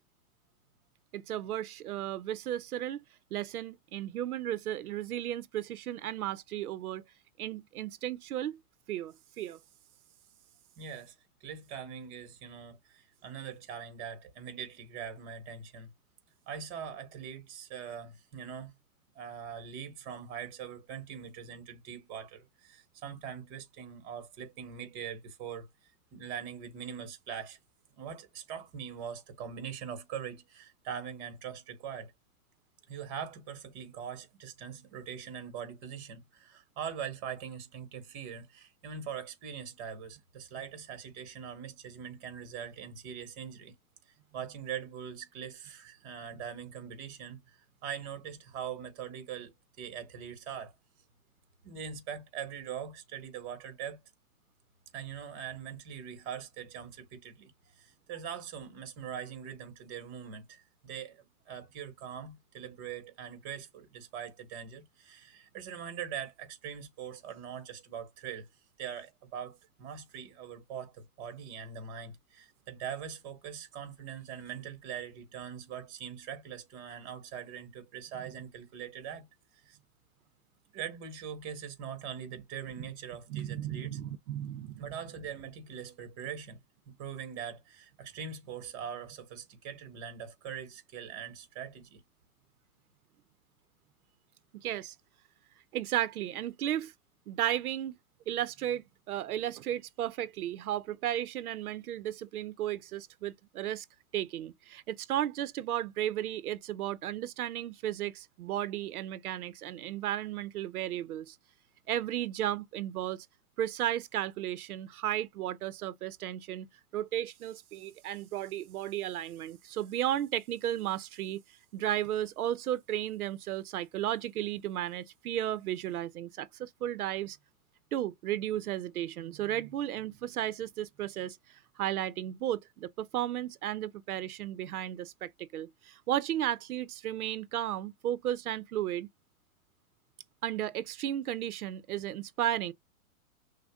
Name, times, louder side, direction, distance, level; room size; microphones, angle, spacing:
voice 1, 1.1-3.0 3.3-7.0 7.4-8.6 8.9-9.6 83.3-84.8 94.6-95.0 95.7-96.9 97.3-98.0 98.3-103.9 104.1-111.4 111.9-113.3 113.6-116.7 116.9-127.4 127.9-139.1 140.4-142.7, right 12 dB, 85° right, 0.7 m, -34 dB
voice 2, 10.8-11.1 11.4-15.9 16.5-18.7 19.1-25.7 26.1-27.6 27.9-32.1 32.9-43.7 44.3-50.7 51.6-54.0 54.9-57.5 57.8-68.5 68.8-79.3 79.5-79.8 80.7-84.0 84.8-86.6 87.0-92.0, right 8 dB, 25° right, 1.1 m, -42 dB
6.1 x 2.2 x 2.2 m
hypercardioid pair, 165°, 43 cm